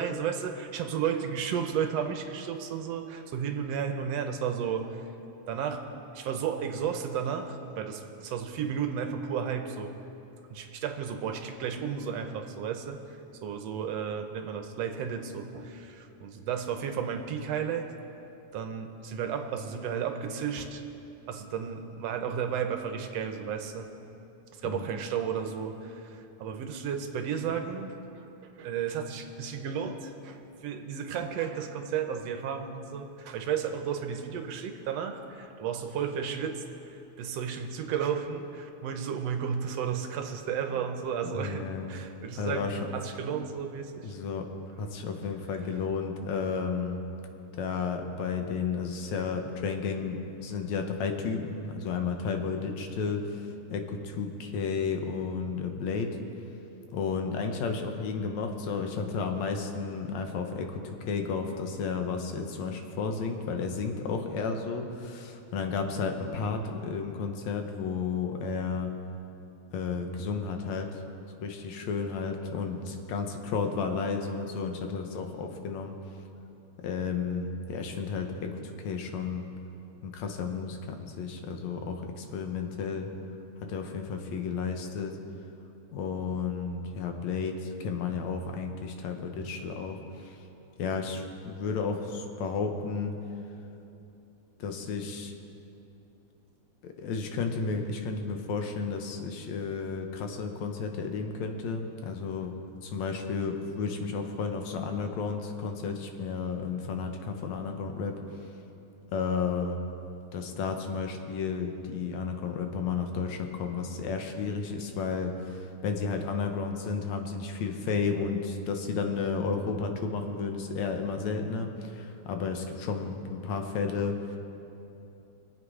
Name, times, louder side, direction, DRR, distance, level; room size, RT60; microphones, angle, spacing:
voice 1, 0.0-5.0 5.5-5.9 6.1-9.9 10.5-17.9 18.5-20.8 21.3-23.9 24.5-28.3 28.6-44.1, right 7 dB, 70° right, 6 dB, 1.7 m, -33 dB
voice 2, 41.3-42.0 42.4-42.8 44.0-44.5 44.8-47.0 47.6-56.1 56.9-68.9 69.7-71.0 71.4-76.0 76.8-79.4 80.0-83.1 83.6-85.2 85.9-90.4 90.8-93.1 94.6-95.3 96.8-102.5 102.8-108.5 109.1-109.8 110.3-124.4, left 5 dB, 70° left, 4 dB, 2.2 m, -32 dB
23.0 x 8.2 x 4.9 m, 2.9 s
omnidirectional pair, 3.4 m